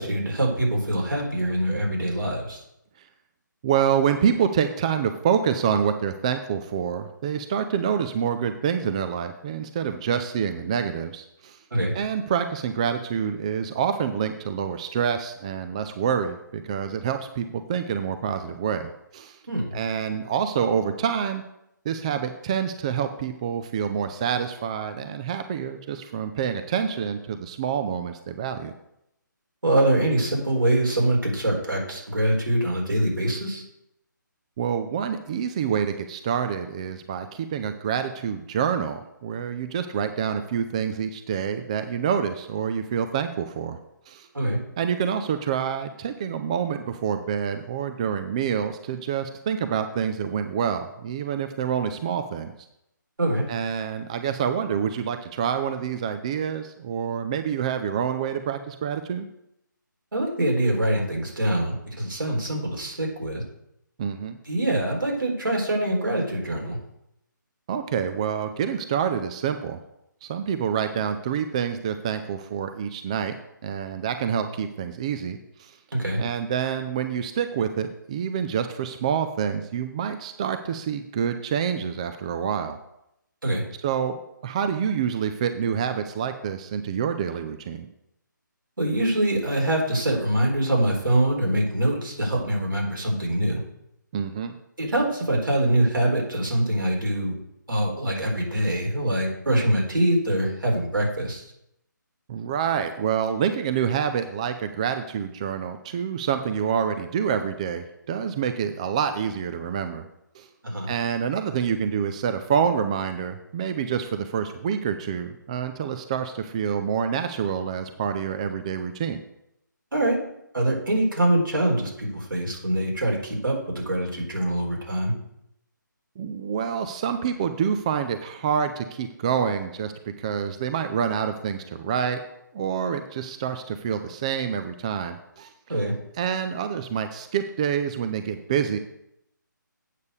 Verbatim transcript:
to help people feel happier in their everyday lives? Well, when people take time to focus on what they're thankful for, they start to notice more good things in their life instead of just seeing the negatives. Okay. And practicing gratitude is often linked to lower stress and less worry because it helps people think in a more positive way. Hmm. And also, over time, this habit tends to help people feel more satisfied and happier just from paying attention to the small moments they value. Well, are there any simple ways someone can start practicing gratitude on a daily basis? Well, one easy way to get started is by keeping a gratitude journal where you just write down a few things each day that you notice or you feel thankful for. Okay. And you can also try taking a moment before bed or during meals to just think about things that went well, even if they're only small things. Okay. And I guess I wonder, would you like to try one of these ideas? Or maybe you have your own way to practice gratitude? I like the idea of writing things down because it sounds simple to stick with. Hmm. Yeah, I'd like to try starting a gratitude journal. Okay, well, getting started is simple. Some people write down three things they're thankful for each night, and that can help keep things easy. Okay. And then when you stick with it, even just for small things, you might start to see good changes after a while. Okay. So, how do you usually fit new habits like this into your daily routine? Well, usually I have to set reminders on my phone or make notes to help me remember something new. Hmm. It helps if I tie the new habit to something I do uh, like every day, like brushing my teeth or having breakfast. Right. Well, linking a new habit like a gratitude journal to something you already do every day does make it a lot easier to remember. Uh-huh. And another thing you can do is set a phone reminder, maybe just for the first week or two, uh, until it starts to feel more natural as part of your everyday routine. All right. Are there any common challenges people face when they try to keep up with the gratitude journal over time? Well, some people do find it hard to keep going just because they might run out of things to write, or it just starts to feel the same every time. Okay. And others might skip days when they get busy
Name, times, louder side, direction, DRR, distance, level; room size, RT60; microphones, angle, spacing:
voice 1, 0.0-2.6 11.7-11.9 19.5-19.8 29.6-33.6 44.3-44.6 53.2-53.5 60.1-63.4 64.5-66.8 75.9-76.2 83.4-83.6 88.8-93.6 94.8-97.3 97.7-101.4 110.6-110.9 119.9-120.2 120.5-125.1 135.7-135.9, right 1 dB, 90° right, -1 dB, 4.1 m, -24 dB
voice 2, 3.6-11.6 11.9-19.4 19.7-21.4 21.9-28.7 34.6-43.8 44.1-44.3 44.8-52.5 53.5-59.3 64.0-64.4 67.7-69.8 70.2-73.4 73.6-75.8 76.2-82.8 83.8-87.9 94.1-94.5 102.3-110.1 110.3-110.5 110.9-119.2 126.2-132.2 132.5-135.5 136.2-138.8, right 7 dB, 20° right, 8 dB, 0.4 m, -27 dB
8.2 x 5.3 x 6.7 m, 0.81 s
figure-of-eight pair, 160°, 11 cm